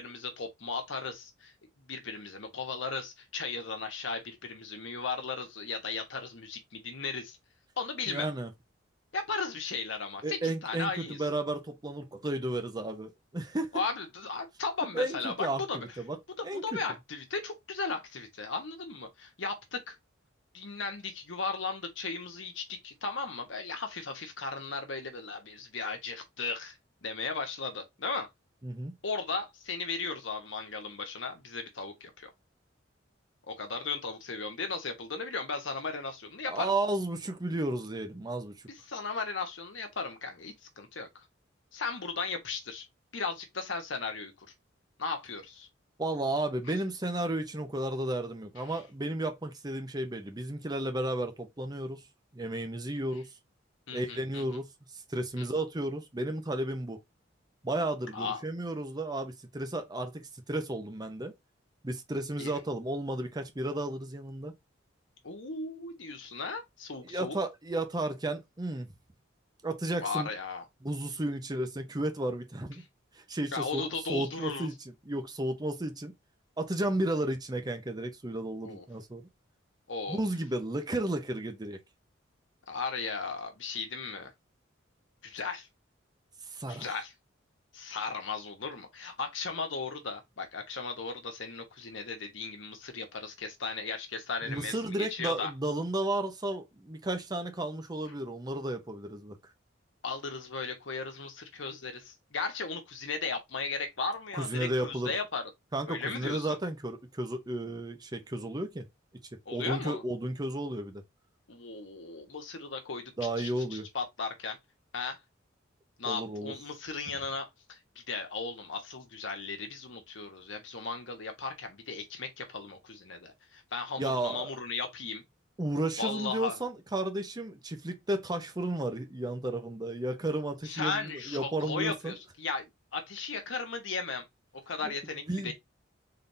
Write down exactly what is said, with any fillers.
birbirimize top mu atarız? Birbirimize mi kovalarız? Çayırdan aşağı birbirimizi mi yuvarlarız? Ya da yatarız, müzik mi dinleriz? Onu bilmem. Yani. Yaparız bir şeyler ama. sekiz en, tane en kötü beraber toplanır kutayı döveriz abi. Abi, abi tamam mesela. Bak bu da bir, bak. Bu da, bu da bir aktivite. Çok güzel aktivite. Anladın mı? Yaptık. Dinlendik, yuvarlandık, çayımızı içtik. Tamam mı? Böyle hafif hafif karınlar böyle böyle biz bir acıktık demeye başladı. Değil mi? Hı hı. Orada seni veriyoruz abi mangalın başına. Bize bir tavuk yapıyor. O kadar diyorsun tavuk seviyorum diye, nasıl yapıldığını biliyorum. Ben sana marinasyonunu yaparım. Az buçuk biliyoruz diyelim, az buçuk. Biz sana marinasyonunu yaparım kanka, hiç sıkıntı yok. Sen buradan yapıştır. Birazcık da sen senaryoyu kur. Ne yapıyoruz? Vallahi abi benim senaryo için o kadar da derdim yok. Ama benim yapmak istediğim şey belli. Bizimkilerle beraber toplanıyoruz. Yemeğimizi yiyoruz. Eğleniyoruz. Stresimizi atıyoruz. Benim talebim bu. Bayağıdır görüşemiyoruz da abi, stresi artık stres oldum ben de. Bir stresimizi İyi. atalım. Olmadı birkaç bira da alırız yanında. Oo diyorsun ha? Soğuk Yata soğuk. Yatarken hmm, atacaksın buzlu suyun içerisine. Küvet var bir tane. Şey için so soğutması için. Yok soğutması için. Atacağım biraları içine kanka, direkt suyla doldurduktan sonra. Oo. Buz gibi lıkır lıkır direkt. Var ya bir şey değil mi? Güzel. Sar. Güzel. Sarmaz olur mu? Akşama doğru da bak akşama doğru da senin o kuzinede dediğin gibi mısır yaparız, kestane, yaş kestanenin mevsimi geçiyor da. Mısır direkt da, dalında varsa birkaç tane kalmış olabilir, onları da yapabiliriz bak. Alırız böyle koyarız, mısır közleriz. Gerçi onu kuzinede yapmaya gerek var mı ya? Kuzinede yapılır. Yaparız. Kanka öyle kuzinede zaten kö köz, e, şey köz oluyor ki içi. Oluyor odun, kö odun közü oluyor bir de. Oo, mısırı da koyduk. Daha iyi oluyor. Patlarken. Ha? Ne yap? Mısırın yanına bir de oğlum asıl güzelleri biz unutuyoruz ya. Biz o mangalı yaparken bir de ekmek yapalım o kuzinede. Ben hamurunu mamurunu yapayım. Uğraşırım Vallahi. diyorsan kardeşim, çiftlikte taş fırın var yan tarafında. Yakarım ateşi Sen yaparım diyorsan. Yapıyorsun. Ya ateşi yakar mı diyemem. O kadar yetenekli bir, değil.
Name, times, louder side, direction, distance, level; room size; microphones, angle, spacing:
voice 1, 0.0-1.5 1.9-7.4 7.8-8.3 9.1-11.2 13.7-15.8 16.6-20.0 20.5-26.8 27.0-28.3 29.0-32.3 33.5-36.7 38.9-41.2 41.7-42.9 43.1-44.5 45.0-45.7 48.7-48.8 53.9-54.4 55.4-55.5 58.1-58.4 62.4-62.5 65.2-67.3 70.0-70.6 73.5-74.7 78.6-78.8 79.9-80.2 82.7-84.3 85.2-85.7 86.7-87.1 87.7-95.5 100.0-105.4 105.9-106.5 109.5-110.0 111.5-113.0 113.4-114.6 114.9-115.2 116.0-117.8 118.1-125.2 126.0-126.6 130.6-134.2 134.7-135.5, left 4 dB, 75° left, 1.1 m, -36 dB
voice 2, 8.1-8.5 10.2-13.7 14.9-16.2 16.4-16.6 28.6-28.9 36.4-38.6 46.0-52.1 52.3-53.3 53.9-54.7 55.1-57.0 57.6-61.3 61.8-64.5 67.1-68.9 69.6-70.3 70.8-72.8 73.3-74.7 75.1-76.1 76.6-79.2 80.1-81.8 86.5-86.9 94.5-99.4 104.3-105.1 105.7-108.9 109.5-111.0 113.2-113.9 116.0-116.5 124.0-124.5 125.6-132.2 134.8-134.9 135.3-135.5, right 1 dB, 20° right, 0.7 m, -33 dB
3.8 x 3.4 x 2.7 m
head